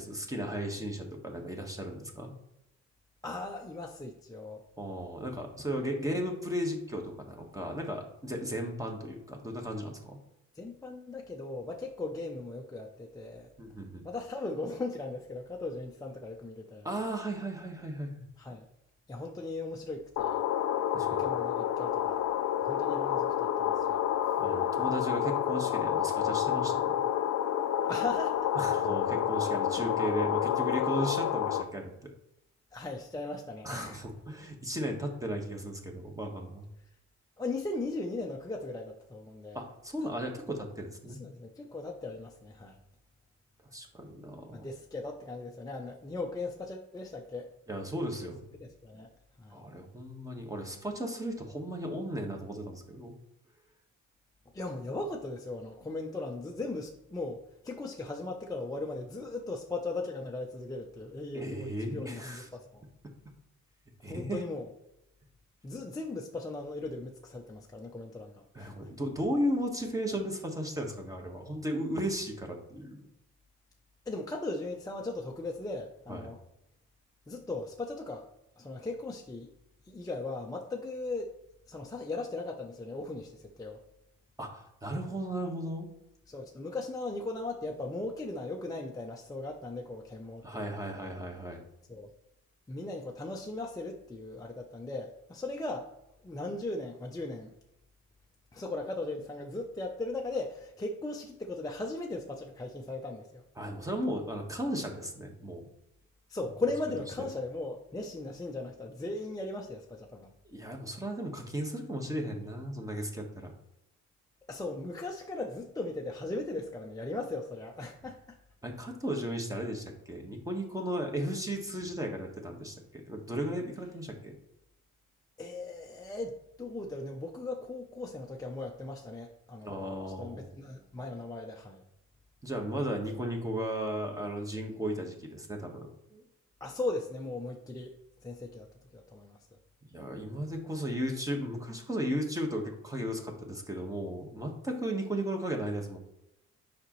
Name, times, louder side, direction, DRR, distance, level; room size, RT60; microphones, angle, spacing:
voice 1, 0.0-2.3 4.8-10.2 13.6-14.0 16.8-18.2 20.9-21.2 24.4-26.9 28.5-31.9 33.6-36.7 39.5-41.2 43.7-44.7 47.7-48.5 49.5-53.1 61.3-62.5 64.0-64.4 68.5-73.1 76.1-76.3 84.4-85.9 90.4-91.6 103.6-105.7 110.4-113.5 118.6-124.3 129.6-130.5 132.4-136.2 139.9-146.0, equal, 10° right, 2 dB, 1.3 m, -35 dB
voice 2, 3.2-4.6 6.0-6.2 10.5-13.5 14.0-16.9 18.4-18.7 19.1-20.4 21.1-22.2 22.6-24.0 27.9-28.8 32.7-34.0 37.4-39.6 40.0-40.1 41.1-42.8 44.5-47.5 48.6-49.1 49.4-49.6 54.5-62.8 64.0-64.7 65.6-68.9 74.1-76.4 77.3-78.3 78.6-79.5 79.9-81.3 81.7-83.8 86.3-90.7 91.9-92.1 92.7-95.9 96.2-97.5 98.5-103.4 106.3-110.3 114.5-118.4 125.4-131.8 136.6-137.9 138.2-139.4, left 2 dB, 10° left, 0 dB, 0.6 m, -38 dB
sound 1, 20.2-31.6, left 10 dB, 65° left, 0.5 m, -29 dB
6.5 x 5.1 x 3.1 m, 0.85 s
cardioid pair, 90°, 30 cm